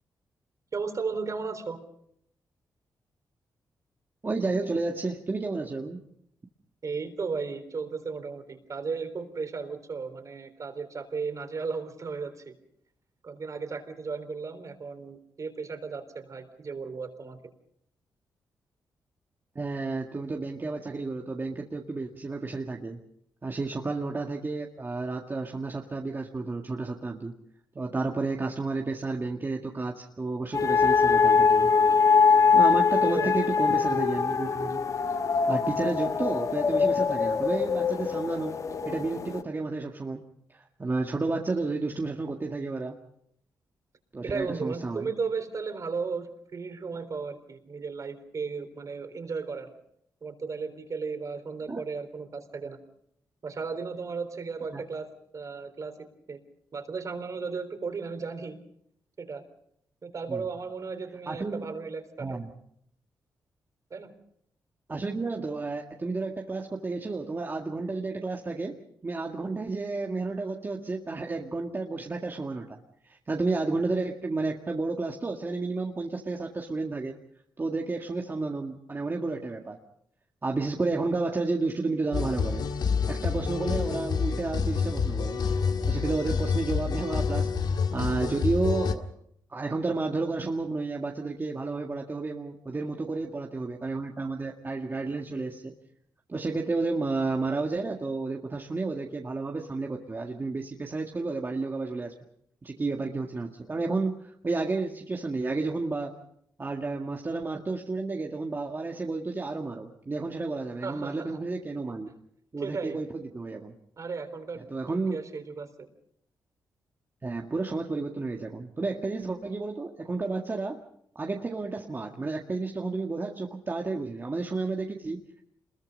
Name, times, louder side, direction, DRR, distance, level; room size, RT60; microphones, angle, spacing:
voice 1, 0.7-1.8 6.8-12.6 13.2-17.4 33.0-33.4 44.2-49.7 50.2-52.8 53.4-55.1 55.3-56.0 56.3-56.4 56.7-58.6 59.2-59.4 60.0-62.4 63.9-64.1 110.8-111.4 112.6-113.0 114.0-115.9, right 5 dB, 45° right, 7 dB, 3.7 m, -35 dB
voice 2, 4.2-6.0 19.6-23.0 23.4-27.4 27.8-31.7 32.3-34.8 35.5-38.6 38.9-40.2 40.5-43.0 44.1-45.1 51.7-51.8 54.7-54.8 60.3-60.5 61.3-61.7 62.2-62.5 64.9-72.8 73.0-77.1 77.6-79.8 80.4-82.7 83.1-85.5 85.9-89.0 89.5-95.7 96.3-102.1 102.6-106.2 106.6-112.1 112.5-113.7 114.7-115.2 117.2-120.8 121.2-125.4, right 3 dB, 30° right, 1 dB, 2.0 m, -31 dB
sound 1, 30.5-39.4, left 5 dB, 45° left, 1.2 m, -23 dB
sound 2, 82.1-89.0, left 5 dB, 70° left, 1.9 m, -28 dB
27.5 x 21.5 x 5.4 m, 0.71 s
cardioid pair, 95°, 7 cm